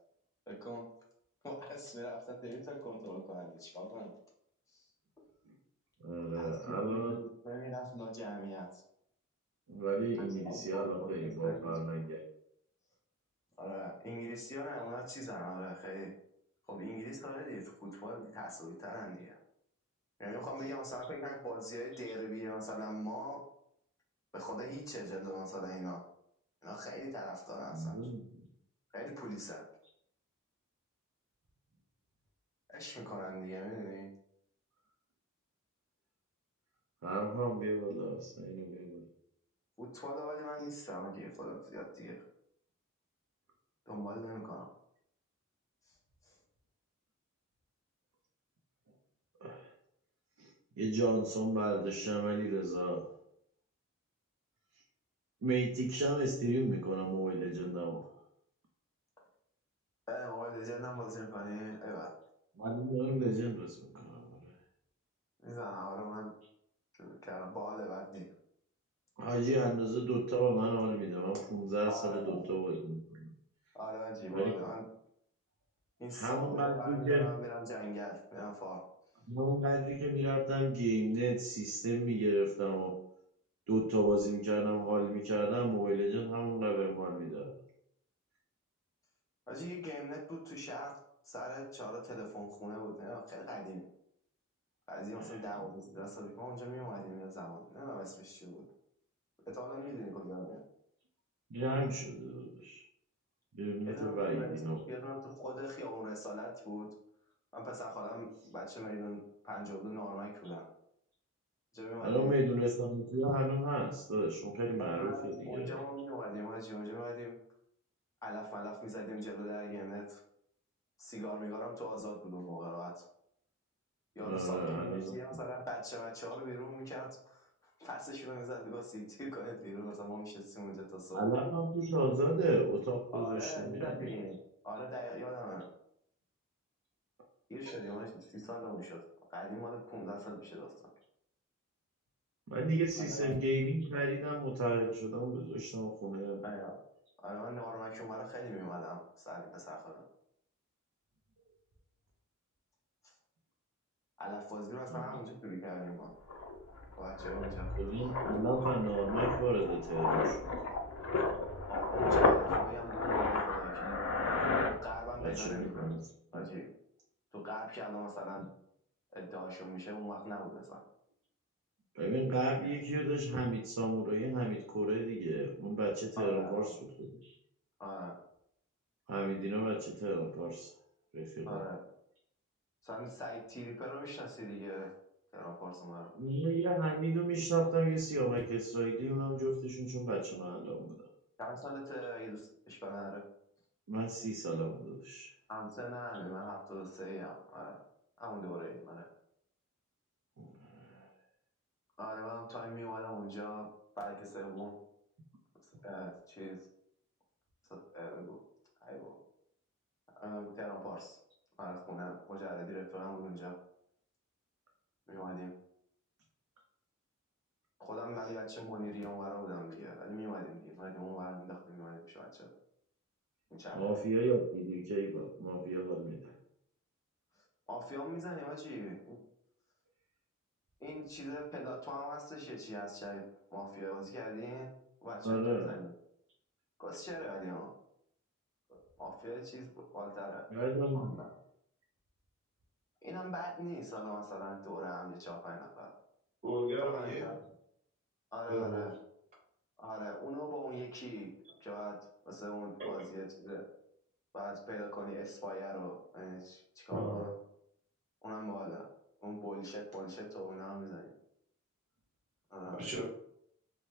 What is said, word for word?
Eh, ¿Cómo, cómo essere abstratamente al controllo con Alice? Vabbè. Eh, Allora, Feminaz no Gemiaz. vedi İngilizce رو خیلی باحال مگه آره انگلیسی ها نه اونا چیزن آره خیلی خب انگلیس آره دیگه تو فوتبال دی تعصبی ترن دیگه یعنی میخوام بگم مثلا فکر کنم بازی های دربی مثلا ما به خدا هیچ جلو مثلا اینا اینا خیلی طرفدارن اصلا خیلی پولیسن اش میکنن دیگه میدونی ارهام بیا بالا اصلا اینو بیا بالا فوتبال ولی من نیستم آجی خدا زیاد دیگه دنبال نمیکنم یه جانسون برداشتم علی رضا میتیکشم استریم میکنم موبایل لجندمو اه موبایل لجند هم بازی میکنی ایوه من دارم لجند بازی میکنم آره میزنم آره من شروع کردم باله ولی حاجی اندازه دوتا به من حال میده من پونزده سال آره دوتا بازی میکنم آره آجی ولی باله من این همون سابق رو قدری که برمیدارم میرم جنگل میرم فار همون قدری که میرفتم گیم نت سیستم میگرفتم و دوتا بازی میکردم حال میکردم موبایل لجند همون قدر حال میده آجی یه گیم نت بود تو شهر سر چهار تلفن خونه بود نه خیلی قدیم قدیم مثلا دوازده سیزده سال پیش ما اونجا میومدیم یه زمان نمیدونم اسمش چی بود احتمالاً میدونی کجا میگم جمع شده داداش گیم یه نت دونه تو وعیدی نو یه دونه تو خود خیابون رسالت بود من پسر خالم بچه میدون پنجاه و دو نارمک بودن اونجا الان میومدیم میدون رسانتی ها هنوز هست داداش اون خیلی معروفه آره دیگه اونجا ما میومدیم حاجی اونجا میومدیم علف ملف میزدیم جلو در گیم نت سیگار میگارم تو آزاد بود اون موقع راحت یارو آره هنوز ساکن مثلا بچه بچه ها رو بیرون میکرد پسشون رو میزد میگفت سیکتیر کنید بیرون مثلا ما میشستیم اونجا تا صبح علف هم توش آزاده اتاق گذاشته آره میرن میزدیم آره دقیق یادمه گیر شدیم ما سی سالمون شد قدیم مال پونزده سال پیش داستان من دیگه سیستم آره گیمینگ خریدم متعهد شدم و گذاشتم خونه آره آره من نارمک اونورا خیلی میومدم سر این پسر خالم علف بازی رو اصلا همونجا شروع کردیم ما بچه اونجا ببین علف و نارمک وارد تهران شد آره چه علفایی هم بودن بنده خدا وکیلی تو غربم پیدا بچه نمیشد حاجی تو غرب که الان مثلا ادعاشون میشه اون وقت نبود اصلا ببین قبل یکی رو داشت حمید سامورایی حمید کره دیگه اون بچه تهران آره پارس بود خودش آره حمید اینا بچه تهران پارس رفیقا آره مثلا سعید تیریپه رو میشناسی دیگه تهران پارس اونورا من یه حمید رو میشناختم یه سیامک اسرائیلی اونم جفتشون چون بچه محلم بودن چند سالته اگه دوست اشکال نداره من سی سالم داداش همسه نه همی من هفتاد و سه ایم آره همون دوره ایم آره آره منم تایم می اومدم اونجا برگ سوم اه، چیز اه، بگو ای بابا اه، تهران پارس آره خونه مجردی رفیقم بود اونجا می اومدیم خودم ولی بچه منیری اونورا بودم دیگه ولی می اومدیم دیگه می اومدیم اونور مینداختیم می اومدیم پیش بچه میچرخیدیم مافیا یاد بگیر کیبا مافیا حال میده مافیا میزنیم آجی این چیز پلاتو هم هستش یه چی هست شبیه مافیا بازی کردین بچه ها که آره میزنیم کس چره ولی ها مافیا چیز بالتره بعدم این هم بد نیست حالا مثلا دوره هم یه چهار پنج نفر برگر رو اتفاقا میگی؟ امشب آره آره برگر آره اونو با اون یکی که بعد مثل اون بازی چیزه بعد پیدا کنی اسپایر رو یعنی چی- چیکار کنم آه. اونم باحاله اون بولشت بولشت و اونا هم میزنیم آره باشه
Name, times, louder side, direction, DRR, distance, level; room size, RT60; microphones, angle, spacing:
voice 1, 0.5-0.9 1.4-4.1 4.7-4.8 6.3-8.8 10.4-12.0 13.6-16.1 16.7-19.4 20.2-23.4 24.3-26.0 26.6-28.0 28.9-29.6 32.7-34.1 39.8-42.2 43.9-44.7 46.2-46.4 60.1-62.1 65.4-66.3 67.0-68.3 71.9-72.4 73.7-74.8 76.0-78.8 89.5-90.9 91.2-93.8 94.9-98.6 99.5-100.6 103.8-104.6 104.8-106.9 107.5-110.6 111.7-112.3 114.8-117.4 118.2-120.2 121.0-122.9 124.2-127.5 127.8-131.2 133.1-134.4 134.6-135.7 137.5-139.0 139.3-140.7 143.0-143.4 146.4-146.7 147.2-150.0 154.2-156.1 157.0-157.7 161.7-164.0 164.7-165.9 166.3-166.7 167.3-168.4 169.1-170.8 172.5-172.7 176.2-176.6 177.8-178.2 181.4-181.8 182.8-184.9 185.3-186.1 191.4-193.2 195.5-197.8 198.2-199.1 202.0-203.7 204.0-204.7 205.8-206.6 207.7-208.4 208.8-209.1 210.2-211.2 211.6-213.5 215.1-215.5 217.8-222.5 223.5-224.0 227.7-229.2 230.8-233.3 233.5-234.7 235.0-235.9 236.8-237.7 238.7-240.4 240.9-241.3 243.0-245.9 246.8-247.3 248.3-248.9 249.8-251.3 251.6-252.0 252.3-253.6 254.3-257.3 258.2-258.9 259.2-261.1 262.5-262.8, equal, 15° left, -3 dB, 0.6 m, -43 dB
voice 2, 6.0-7.2 9.7-12.2 27.7-28.2 37.0-39.0 49.4-49.7 50.4-50.5 50.8-53.1 55.4-58.0 62.6-64.5 69.2-73.3 74.3-74.5 76.1-77.3 79.3-82.9 83.7-87.5 101.5-102.8 103.5-104.8 112.0-115.7 124.2-125.1 131.1-134.1 142.5-146.4 154.9-155.0 157.8-160.4 165.2-166.0 166.3-166.4 171.9-176.7 177.2-177.3 179.1-180.7 181.1-181.6 186.2-191.0 193.9-195.3 200.4-201.1 223.8-226.3 235.2-235.7 240.5-241.2, right 2 dB, 85° right, 0 dB, 0.4 m, -34 dB
sound 1, 155.9-156.0 156.3-165.4 165.6-165.9, left 3 dB, 80° left, 0.4 m, -33 dB
voice 3, 246.4-247.3 248.5-248.9 252.8-252.9 256.9-257.3 262.7-263.1, right 1 dB, 35° right, -3 dB, 0.9 m, -36 dB
2.7 x 2.0 x 3.0 m, 0.70 s
head